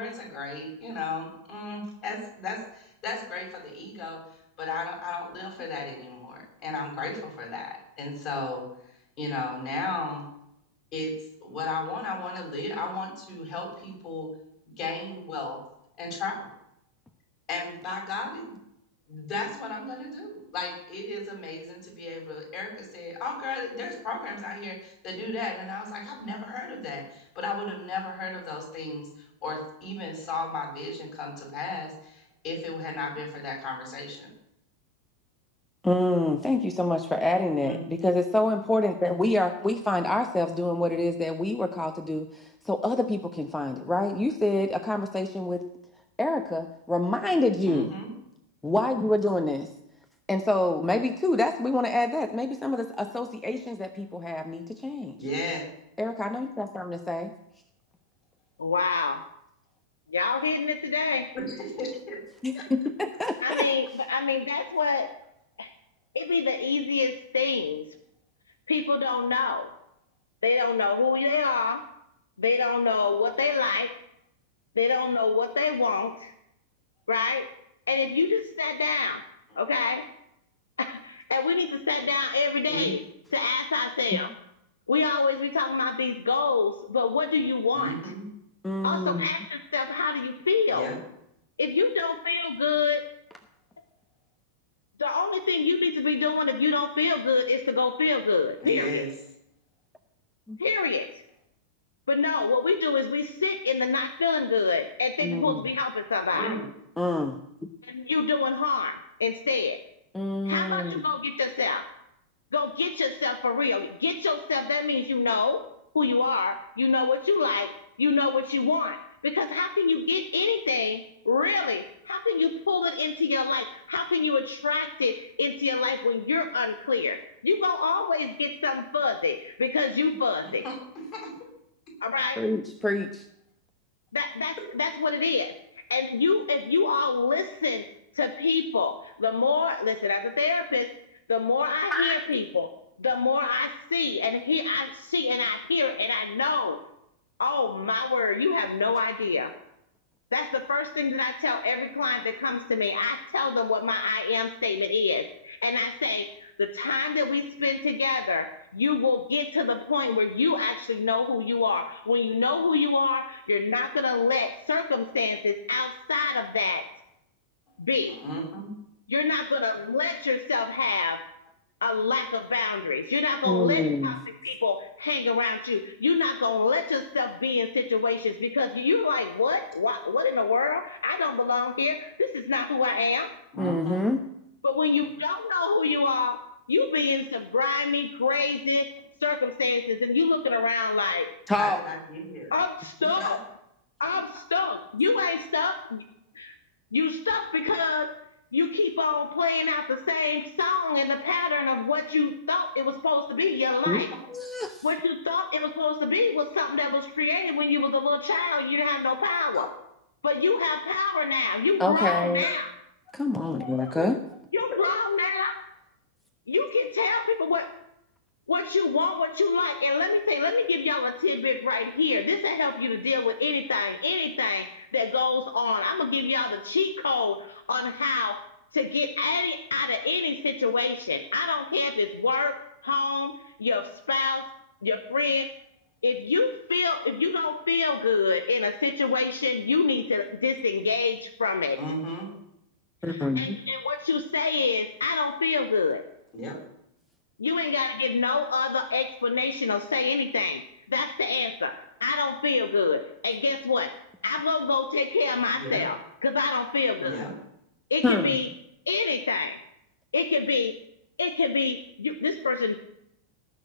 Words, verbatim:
It's a great, you know, mm, that's that's that's great for the ego, but I don't I don't live for that anymore, and I'm grateful for that. And so, you know, now it's what I want. I wanna live I want to help people gain wealth and travel. And by golly, that's what I'm gonna do. Like, it is amazing to be able to Erica said, "Oh, girl, there's programs out here that do that." And I was like, "I've never heard of that." But I would have never heard of those things or even saw my vision come to pass if it had not been for that conversation. Mm, thank you so much for adding that Mm. because it's so important that we are we find ourselves doing what it is that we were called to do so other people can find it, right? You said a conversation with Erica reminded you Mhm. why you were doing this. And so maybe too, that's we want to add that. Maybe some of the associations that people have need to change. Yeah. Erica, I know you got something to say. Wow. Y'all hitting it today. I mean, but I mean that's what it be the easiest things. People don't know. They don't know who they are. They don't know what they like. They don't know what they want, right? And if you just sat down, okay, and we need to sit down every day to ask ourselves, we always be talking about these goals, but what do you want? Mhm. Also Mm. ask yourself, how do you feel? Yeah. If you don't feel good, the only thing you need to be doing if you don't feel good is to go feel good. Period. Yes. Period. But no, what we do is we sit in the not feeling good and think we're supposed to be helping somebody. Mm. And you doing harm instead. How about you Mm. go get yourself? Go get yourself for real. Get yourself, that means you know who you are, you know what you like, you know what you want. Because how can you get anything, really? How can you pull it into your life? How can you attract it into your life when you're unclear? You gonna always get something fuzzy because you fuzzy. All right? Preach, preach. That that's that's what it is. And you, if you all listen to people, the more listen as a therapist, the more I hear people, the more I see and hear, I see and I hear and I know. Oh my word, you have no idea. That's the first thing that I tell every client that comes to me. I tell them what my I am statement is. And I say, the time that we spend together, you will get to the point where you actually know who you are. When you know who you are, you're not going to let circumstances outside of that be. Mhm. You're not going to let yourself have a lack of boundaries. You're not going to let Mm. toxic people hang around you. You're not going to let yourself be in situations because you're like, what? What, what in the world? I don't belong here. This is not who I am. Mm-hmm. But when you don't know who you are, you be in some grimy, crazy circumstances, and you looking around like, How did Talk. I get here? I'm stuck. I'm stuck. You ain't stuck. You stuck because you keep on playing out the same song and the pattern of what you thought it was supposed to be, your life. What you thought it was supposed to be was something that was created when you was a little child. You didn't have no power. But you have power now. You grown Okay. now. Come on, Erica. You grown now. You can tell people what what you want, what you like. And let me say, let me give y'all a tidbit right here. This will help you to deal with anything, anything that goes on. I'm gonna give y'all the cheat code on how to get any out of any situation. I don't care if it's work, home, your spouse, your friend. If you feel, if you don't feel good in a situation, you need to disengage from it. Mhm. Mm-hmm. And, and what you say is, I don't feel good. Yep. You ain't got to give no other explanation or say anything. That's the answer. I don't feel good. And guess what? I'm going to go take care of myself because I don't feel good. Yeah. It can Hmm. be anything. It could be, it could be, you, this person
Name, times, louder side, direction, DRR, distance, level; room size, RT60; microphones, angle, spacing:
voice 1, 0.0-4.2 4.6-8.6 9.2-10.2 10.9-11.1 11.4-14.3 14.8-15.6 16.0-16.5 17.5-18.5 19.1-34.3 37.6-38.0 47.7-48.1 55.2-55.7 61.3-62.2 62.5-62.6 79.5-79.6 82.7-83.0 87.7-88.2 90.7-91.0 98.6-99.1 106.3-106.6 130.6-130.7 131.1-131.3 168.1-168.7 183.5-184.1 191.5-192.5 193.2-193.4 204.1-204.2 204.6-204.7 209.5-209.7 212.4-212.6 213.6-214.1 214.7-214.8 241.8-242.3 246.3-246.6 255.5-255.8 257.0-257.3, left 2 dB, 40° left, 0 dB, 7.1 m, -34 dB
voice 2, 35.8-45.7 46.2-47.9 48.6-49.7 50.3-55.1 56.0-57.3 62.4-63.7 84.1-84.2 88.6-89.3 100.5-100.6 105.2-105.6 107.0-107.4 110.1-111.0 132.4-133.3 141.9-142.3 173.4-174.2 183.6-184.2 191.5-191.8 203.8-204.0 204.3-204.9 211.8-212.5 213.1-214.2 243.0-243.6 258.0-258.4, left 2 dB, 10° left, 8 dB, 1.1 m, -27 dB
voice 3, 58.6-59.2 60.1-61.3 63.4-65.1 65.6-65.7 66.1-67.8 68.7-69.7 70.4-71.8 72.4-73.9 74.8-76.3 77.1-77.5 77.9-79.2 79.6-80.0 80.8-83.0 83.3-84.3 84.9-87.9 88.8-90.9 91.6-93.0 95.0-99.0 100.6-101.1 102.1-106.5 107.8-109.8 110.5-111.9 112.5-115.7 115.9-117.7 118.0-130.6 132.0-132.4 134.1-135.5 135.9-137.8 138.1-140.9 141.3-142.7 143.0-146.8 147.4-149.5 150.3-166.9 167.8-168.2 169.1-171.2 171.8-183.3 184.6-186.4 186.7-188.9 189.2-191.3 192.5-193.4 194.0-196.0 196.3-196.5 196.9-198.2 198.5-204.1 204.8-209.7 210.2-212.7 214.5-215.6 216.5-217.7 218.5-228.4 228.7-234.5 234.8-235.5 236.0-241.8 243.1-246.0 247.4-250.6 250.9-254.0 254.2-257.2 257.9-258.5 258.9-259.6 260.1-260.8 261.2-262.8, left 4 dB, 70° left, 12 dB, 0.8 m, -26 dB
18.5 x 6.7 x 8.8 m, 0.76 s
figure-of-eight pair, 90°, 0 cm